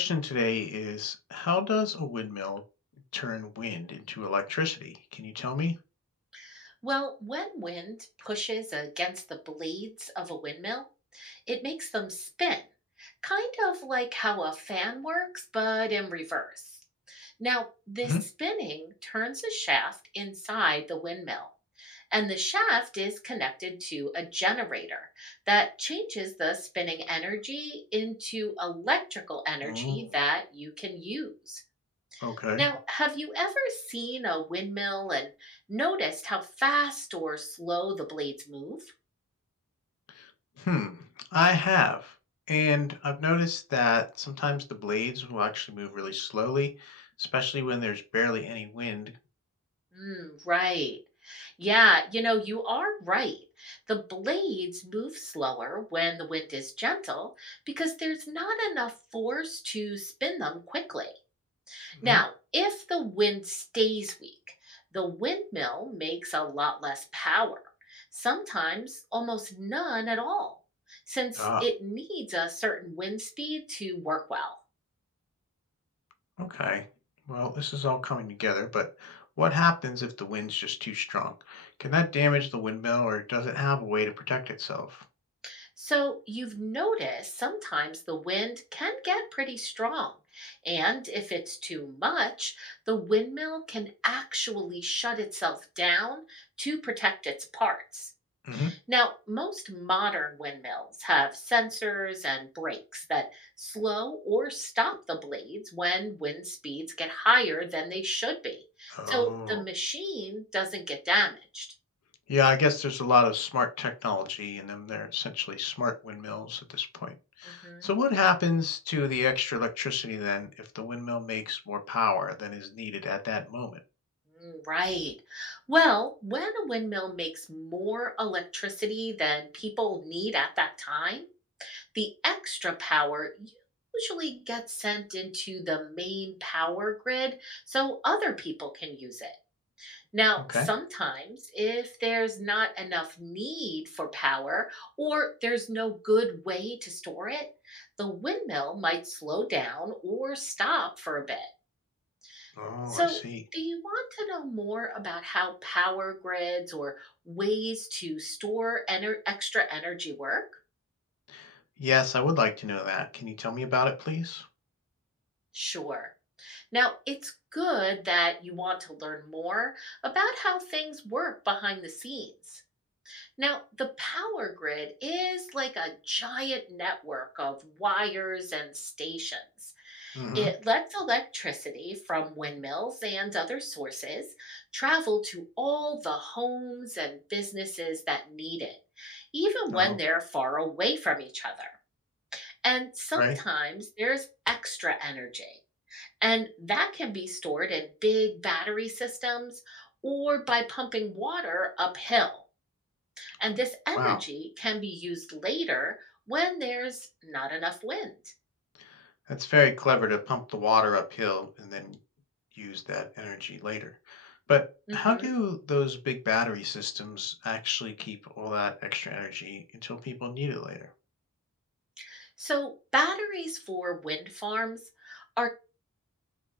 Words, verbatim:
Question today is, how does a windmill turn wind into electricity? Can you tell me? Well, when wind pushes against the blades of a windmill, it makes them spin, kind of like how a fan works, but in reverse. Now, this Hmm. spinning turns a shaft inside the windmill, and the shaft is connected to a generator that changes the spinning energy into electrical energy Oh, that you can use. okay. Now, have you ever seen a windmill and noticed how fast or slow the blades move? Hmm. I have. And I've noticed that sometimes the blades will actually move really slowly, especially when there's barely any wind. Mm, right. Yeah, you know, you are right. The blades move slower when the wind is gentle because there's not enough force to spin them quickly. Hmm. Now, if the wind stays weak, the windmill makes a lot less power, sometimes almost none at all, since Ah, it needs a certain wind speed to work well. okay. Well, this is all coming together, but what happens if the wind's just too strong? Can that damage the windmill, or does it have a way to protect itself? So, you've noticed sometimes the wind can get pretty strong. And if it's too much, the windmill can actually shut itself down to protect its parts. Hmm. Now, most modern windmills have sensors and brakes that slow or stop the blades when wind speeds get higher than they should be. So the Oh. machine doesn't get damaged. Yeah, I guess there's a lot of smart technology in them. They're essentially smart windmills at this point. Mhm. So, what happens to the extra electricity then if the windmill makes more power than is needed at that moment? Mm, right. Well, when a windmill makes more electricity than people need at that time, the extra power usually gets sent into the main power grid so other people can use it. Now, Okay. sometimes if there's not enough need for power or there's no good way to store it, the windmill might slow down or stop for a bit. Oh, I So, see. do you want to know more about how power grids or ways to store ener- extra energy work? Yes, I would like to know that. Can you tell me about it, please? Sure. Now, it's good that you want to learn more about how things work behind the scenes. Now, the power grid is like a giant network of wires and stations. Hmm. It lets electricity from windmills and other sources travel to all the homes and businesses that need it, even when Oh, they're far away from each other. And right. sometimes there's extra energy, and that can be stored in big battery systems or by pumping water uphill. And this Wow. energy can be used later when there's not enough wind. That's very clever to pump the water uphill and then use that energy later. But how Mhm. do those big battery systems actually keep all that extra energy until people need it later? So, batteries for wind farms are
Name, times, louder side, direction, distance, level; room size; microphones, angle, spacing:
voice 1, 0.0-2.6 3.1-5.8 18.0-18.2 29.6-30.1 32.2-32.6 40.2-40.3 40.6-41.0 41.3-42.1 42.5-49.1 62.0-62.2 71.4-71.6 76.4-76.9 77.3-85.0 98.4-98.7 108.9-109.6 112.3-123.8 140.5-140.7 152.6-153.4 161.3-161.5 161.8-164.5 180.1-180.5 189.7-190.0 193.1-193.4 204.0-204.2 208.8-209.0 209.3-212.0 212.6-214.6 214.9-220.8, left 5 dB, 90° left, 0.4 m, -29 dB
voice 2, 6.3-10.8 11.1-12.6 13.0-16.6 17.1-18.1 18.4-21.5 21.8-31.6 32.1-38.8 49.9-51.0 51.2-61.1 61.7-64.3 64.7-67.6 67.9-70.5 70.9-74.6 85.4-98.1 98.5-111.7 117.5-117.9 124.3-131.2 131.6-133.5 133.9-139.3 139.8-151.5 152.2-152.5 152.9-153.2 153.5-160.4 165.5-166.1 166.4-172.6 173.1-179.4 179.8-191.7 192.3-195.5 195.9-202.3 203.2-208.1 214.9-215.3 222.0-225.5, equal, 5° right, 0.5 m, -31 dB
2.4 x 2.3 x 2.3 m
head